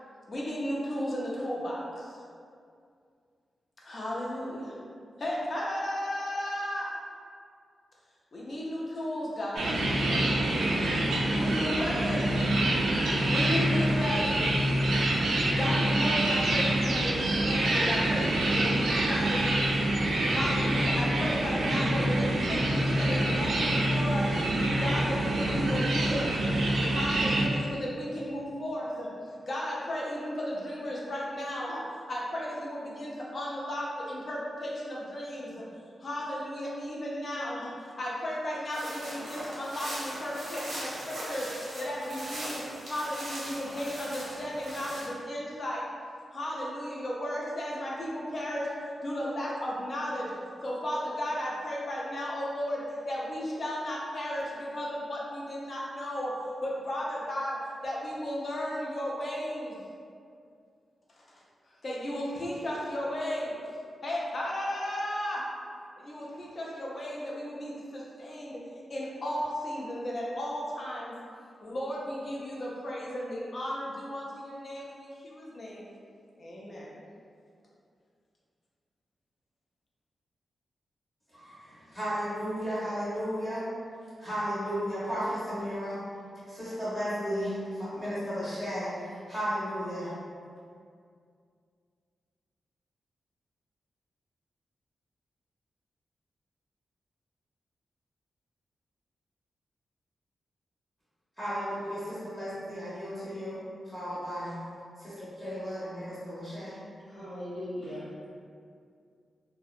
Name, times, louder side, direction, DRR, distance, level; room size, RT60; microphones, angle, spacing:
voice 1, 0.3-2.2 3.8-4.8 5.2-7.0 8.3-9.8 10.9-12.6 13.3-14.7 15.3-19.8 20.3-24.3 24.7-26.4 26.9-29.1 29.4-35.6 36.0-45.8 46.3-48.7 49.0-56.3 56.6-59.8 61.7-63.6 64.0-65.5 66.0-68.6 68.9-71.1 71.6-75.9 76.4-76.9, equal, 35° left, -4 dB, 0.4 m, -34 dB
sound 1, 9.6-27.5, right 1 dB, 75° right, 0.3 m, -26 dB
sound 2, 38.7-45.1, equal, 50° right, 0.8 m, -39 dB
voice 2, 81.3-83.7 84.2-86.0 86.5-90.1 101.4-104.5 105.0-106.8, equal, 5° left, -12 dB, 1.0 m, -34 dB
voice 3, 107.1-108.1, left 1 dB, 55° left, -10 dB, 0.8 m, -38 dB
2.6 x 2.1 x 2.4 m, 2.2 s
wide cardioid pair, 160°, 0 cm